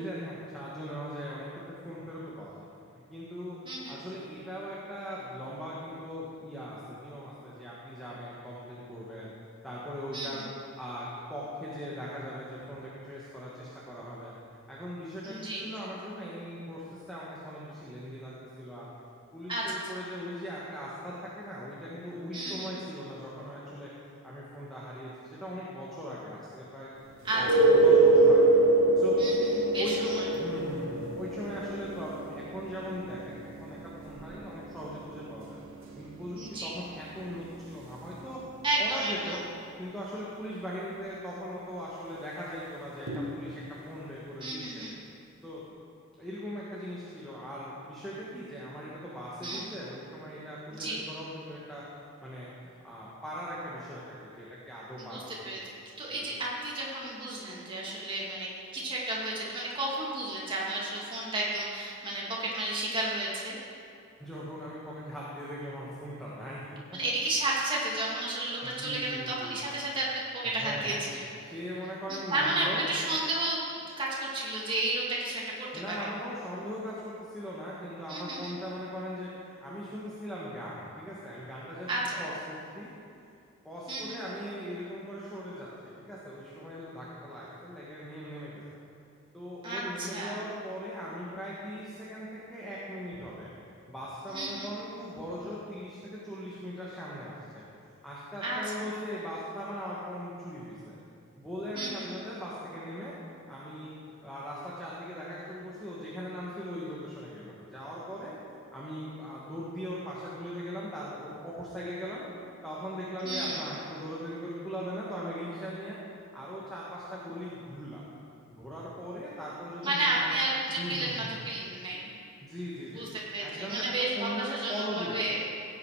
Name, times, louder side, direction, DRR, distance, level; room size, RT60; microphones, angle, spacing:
voice 1, 0.0-2.5 3.1-3.6 3.9-9.3 9.6-10.4 10.8-14.3 14.7-18.3 18.6-18.9 19.3-23.9 24.2-26.9 27.3-28.4 28.9-29.2 29.8-35.6 36.0-38.4 38.8-39.4 39.8-44.8 45.4-45.6 46.2-51.8 52.2-55.2 56.1-56.2 64.2-66.8 68.6-69.6 70.4-71.0 71.4-72.8 75.7-82.9 83.6-85.7 86.1-88.6 89.3-93.5 93.9-97.6 98.0-101.0 101.4-103.1 103.5-103.9 104.2-108.3 108.7-112.2 112.6-116.0 116.3-118.0 118.5-120.3 120.7-121.4 122.4-123.1 123.4-125.2, equal, ahead, -8 dB, 1.6 m, -40 dB
voice 2, 3.6-4.0 10.1-10.4 15.2-15.6 19.5-20.0 22.3-22.7 27.2-27.7 29.2-30.2 36.4-36.7 38.6-39.4 44.4-45.0 49.4-49.7 50.7-51.0 55.0-55.6 56.0-63.6 66.9-71.3 72.1-76.1 78.1-78.6 81.9-82.2 83.9-84.2 89.6-90.3 94.3-94.7 98.4-98.9 101.7-102.1 113.2-113.7 119.8-122.1 122.9-125.5, right 2 dB, 25° right, -5 dB, 2.5 m, -32 dB
sound 1, 27.3-38.8 43.1-43.2, right 2 dB, 65° right, 1.7 m, -26 dB
17.0 x 8.6 x 5.0 m, 2.5 s
head